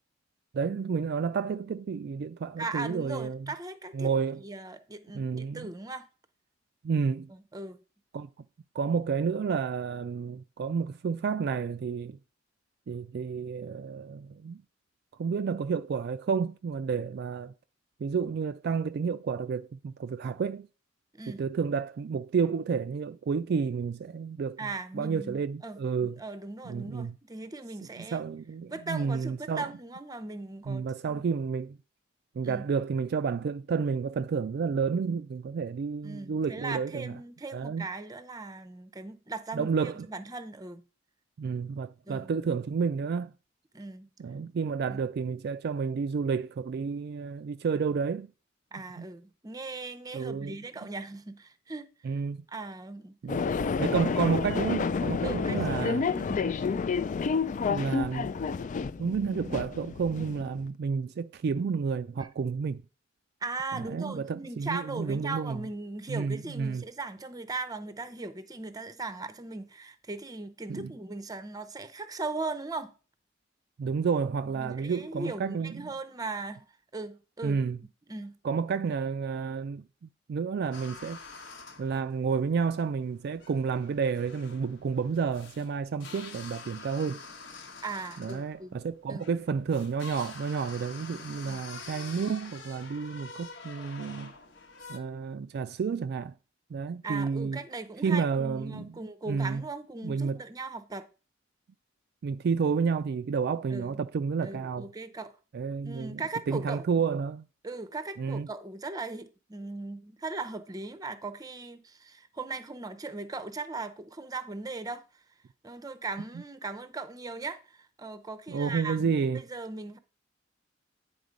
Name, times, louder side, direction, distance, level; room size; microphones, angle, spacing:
voice 1, 0.5-3.4 3.9-4.4 5.1-5.7 6.8-7.3 8.1-8.3 8.8-12.2 12.9-14.6 15.2-17.5 18.0-20.7 21.4-24.6 24.9-26.1 26.7-27.1 28.0-29.6 30.7-31.8 32.4-37.1 37.5-37.9 39.5-40.1 41.4-43.3 44.2-48.3 49.0-49.1 50.1-50.6 52.0-52.4 53.2-53.4 53.8-56.1 57.7-58.3 59.0-62.8 63.7-65.6 66.1-66.8 70.7-70.9 73.8-75.9 77.4-77.8 78.4-79.9 80.3-81.2 81.8-87.2 88.2-94.3 94.9-96.3 96.7-97.6 98.0-98.9 99.3-99.6 100.0-100.4 102.2-104.9 105.5-107.4 108.2-108.5 118.5-119.4, right 5 dB, 55° right, 0.3 m, -30 dB
voice 2, 2.6-4.1 4.4-6.1 7.3-7.8 8.9-9.0 21.1-21.4 24.6-28.2 28.7-31.2 32.4-32.6 36.0-40.8 42.0-42.3 43.7-44.1 44.8-45.0 48.7-51.9 52.5-53.2 53.9-54.2 55.2-56.5 62.2-62.3 63.4-72.9 74.5-76.7 76.9-77.6 78.1-78.4 87.8-88.8 89.1-89.3 91.4-91.6 97.0-101.1 103.7-104.0 104.4-105.4 105.8-106.9 107.6-115.2 115.6-120.0, right 3 dB, 20° right, 0.6 m, -38 dB
sound 1, 53.3-60.7, left 5 dB, 40° left, 0.3 m, -30 dB
sound 2, 80.7-95.0, left 4 dB, 70° left, 1.1 m, -47 dB
9.4 x 3.7 x 5.1 m
head